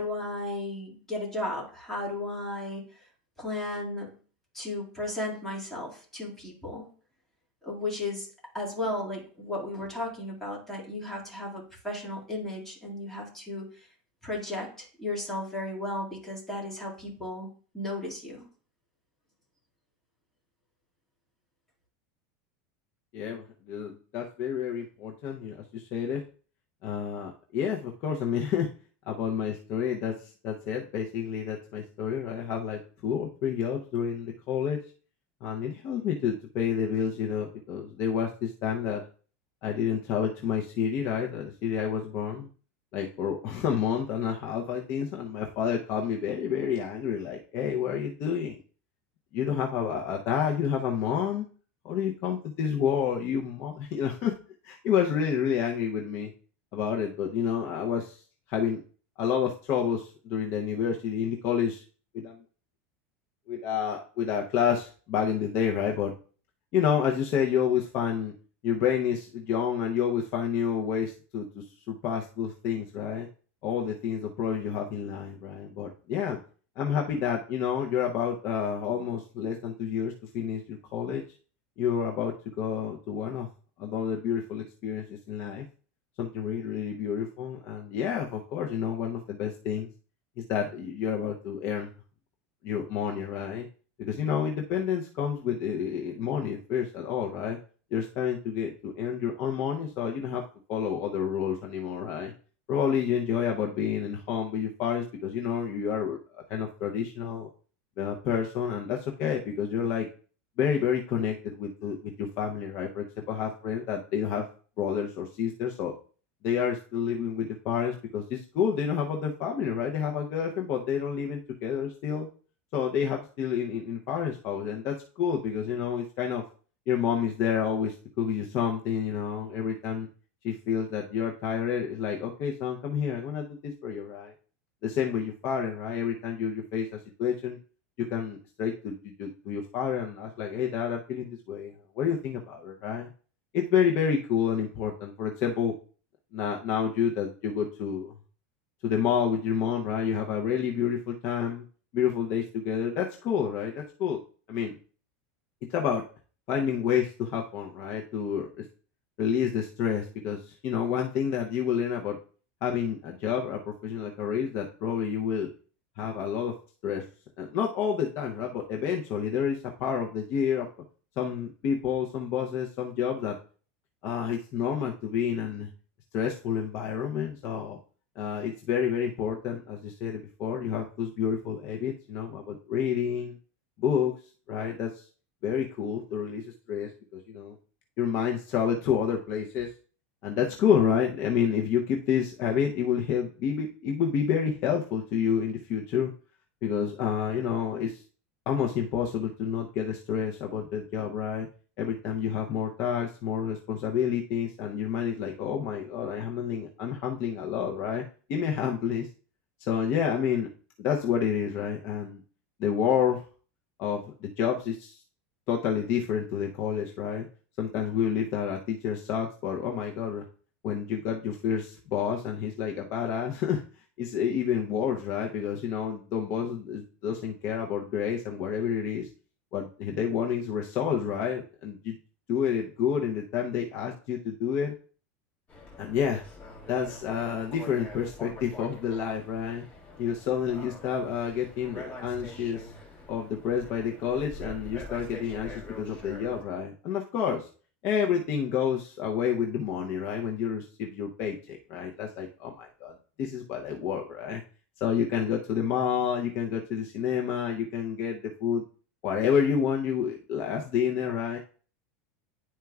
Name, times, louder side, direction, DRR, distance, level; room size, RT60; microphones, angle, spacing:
voice 1, 0.0-2.9 3.4-4.2 4.5-6.9 7.6-8.3 8.5-13.9 14.2-17.5 17.7-18.5, left 2 dB, 5° left, -4 dB, 2.1 m, -34 dB
voice 2, 23.1-26.2 26.8-28.7 29.1-34.8 35.4-39.0 39.6-42.5 42.9-48.6 49.3-51.5 51.8-54.3 54.6-56.3 56.7-58.2 58.5-58.8 59.2-61.8 62.1-62.4 63.5-66.1 66.7-68.3 68.6-71.5 71.9-73.3 73.6-76.4 76.8-81.2 81.8-83.5 83.8-85.7 86.2-89.9 90.4-91.9 92.6-93.7 94.0-97.6 97.9-100.4 100.7-102.3 102.7-106.2 106.5-107.5 108.0-110.1 110.6-114.5 114.8-115.9 116.4-122.3 122.7-126.4 126.9-130.1 130.4-134.3 134.8-137.6 138.1-143.1 143.5-145.7 146.3-148.1 148.8-151.6 151.9-154.2 154.5-154.7 155.7-156.0 156.5-158.6 159.2-162.2 162.6-165.5 166.0-166.5 166.8-167.0 167.4-170.7 171.2-173.4 174.0-175.7 176.1-177.8 178.2-183.4 183.8-184.1 184.5-185.0 185.4-187.6 188.0-189.7 190.2-196.1 196.6-198.0 198.5-201.5 201.8-208.0 208.3-209.1 209.7-210.5 210.8-212.2 212.6-213.2 213.8-215.0 215.5-217.3 217.6-220.2 220.6-223.6 224.0-229.1 229.5-231.9 232.3-234.7 235.8-236.2 236.7-239.6 240.0-242.7 243.1-247.5 247.8-254.4 254.8-258.6 259.0-261.4, left 8 dB, 40° left, 1 dB, 0.7 m, -29 dB
sound 1, 235.5-246.4, left 2 dB, 20° left, 1.9 m, -45 dB
10.5 x 4.4 x 2.4 m, 0.41 s
supercardioid pair, 165°, 7 cm